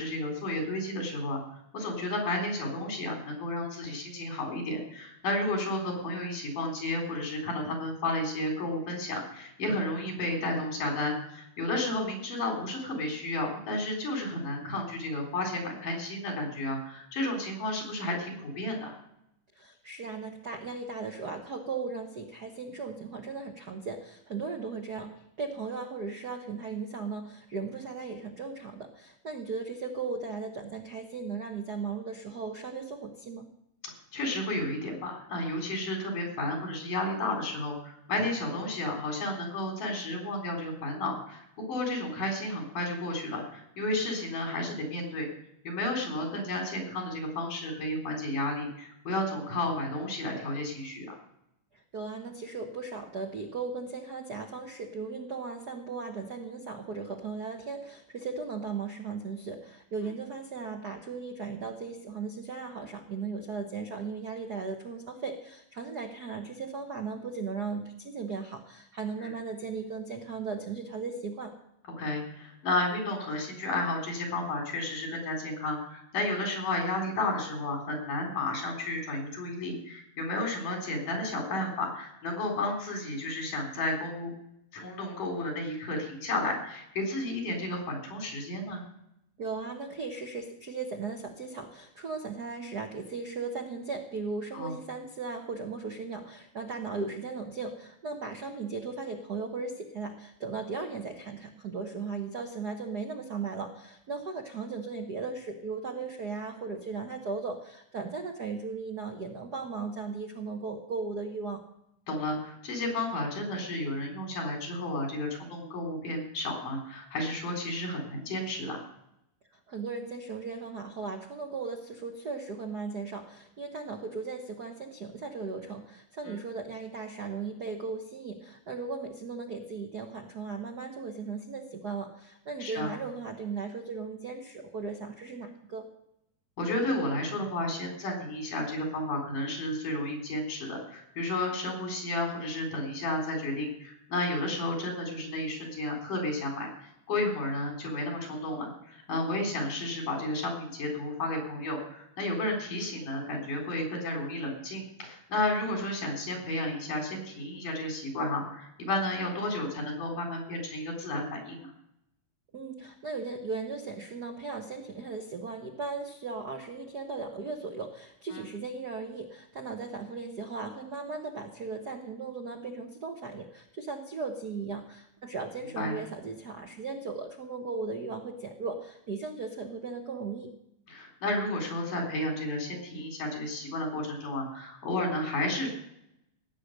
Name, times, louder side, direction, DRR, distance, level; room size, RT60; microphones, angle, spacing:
voice 1, 0.0-1.4 1.7-19.0 34.1-45.3 45.6-51.2 69.2-69.3 72.0-84.3 84.7-88.8 94.5-94.7 112.1-118.9 126.3-126.4 132.6-132.9 136.6-146.7 147.1-161.7 168.3-168.4 175.8-175.9 180.9-185.7, left 1 dB, 85° left, 2 dB, 5.5 m, -32 dB
voice 2, 19.5-33.5 51.7-71.5 89.4-111.6 119.7-135.9 162.5-180.5, right 4 dB, 65° right, 4 dB, 1.0 m, -37 dB
17.5 x 8.9 x 6.6 m, 0.79 s
omnidirectional pair, 3.6 m